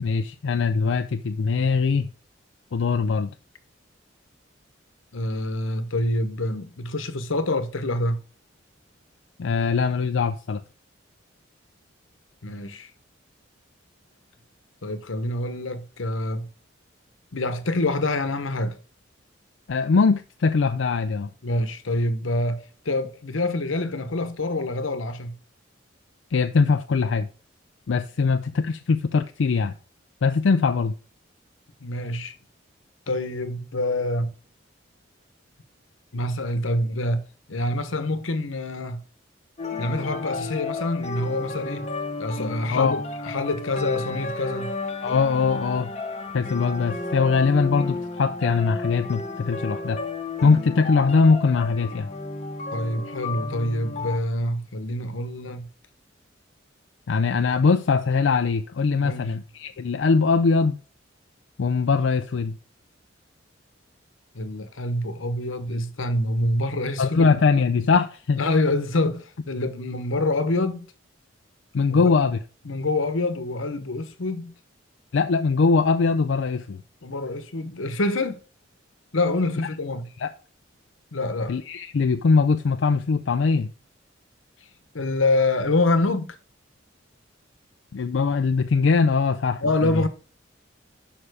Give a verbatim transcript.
ماشي، انا دلوقتي في دماغي خضار برضو. آه طيب، بتخش في السلطة ولا بتتاكل لوحدها؟ آه لا، ملوش دعوة بالسلطة. ماشي. طيب خليني اقول لك، آه بتعرف تتاكل لوحدها يعني اهم حاجة. آه ممكن تتاكل لوحدها عادي، اه. ماشي طيب، آه بت- بتبقى في الغالب بناكلها فطار ولا غدا ولا عشاء؟ هي بتنفع في كل حاجة، بس ما بتتاكلش في الفطار كتير يعني، بس تنفع برضو. ماشي. طيب، آه مثلا طب آه، يعني مثلا ممكن آه نعملها وجبة أساسية، مثلا إن هو مثلا إيه، آه، ص- اه حلة حلة كذا، صينية كذا. اه اه اه تحس الوجبة أساسية، وغالبا برضو بتتحط يعني مع حاجات، ما بتتاكلش لوحدها. ممكن تتاكل لوحدها، ممكن مع حاجات يعني. طيب حلو. طيب آه خليني أقول لك. يعني أنا بص هسهلها عليك، قول لي ماشي. مثلا إيه اللي قلبه أبيض ومن بره أسود. اللي قلبه أبيض، استنى، ومن بره فزورة أسود. تانية دي صح؟ أيوه بالظبط. اللي من بره أبيض من جوه أبيض. ومن جوه أبيض وقلبه أسود. لا لا، من جوه أبيض وبره أسود. وبره أسود، الفلفل. لا، قول لا الفلفل ده مرة. لا، لا لا. الإيه اللي بيكون موجود في مطاعم الفول والطعمية. ال- البابا غنوج. البابا البتنجان، اه صح، اه لا البتنجان. بابا.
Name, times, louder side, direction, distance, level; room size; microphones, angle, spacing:
voice 1, 0.0-2.1 2.7-3.3 9.4-10.6 19.7-21.3 26.3-27.3 27.9-29.7 30.2-30.9 42.7-43.0 45.0-45.9 46.3-50.0 50.4-52.1 57.1-60.8 61.6-62.6 67.0-68.4 71.7-72.4 75.1-76.8 80.2-80.3 81.5-83.7 87.9-90.0, left 4 dB, 70° left, 0.4 m, -21 dB
voice 2, 5.1-8.2 12.4-12.9 14.8-16.5 17.3-18.8 21.4-25.3 28.2-28.3 31.8-32.3 33.1-34.3 36.1-37.2 37.5-39.0 39.8-41.9 42.2-43.0 43.2-44.7 52.7-55.7 59.0-59.3 64.3-67.3 68.4-70.9 71.9-72.1 72.6-74.5 77.0-78.4 79.1-80.1 81.1-81.5 84.9-86.4 89.6-90.1, left 2 dB, 90° left, 1.0 m, -26 dB
sound 1, 39.6-54.2, left 3 dB, 35° left, 1.0 m, -32 dB
6.8 x 5.6 x 4.8 m
head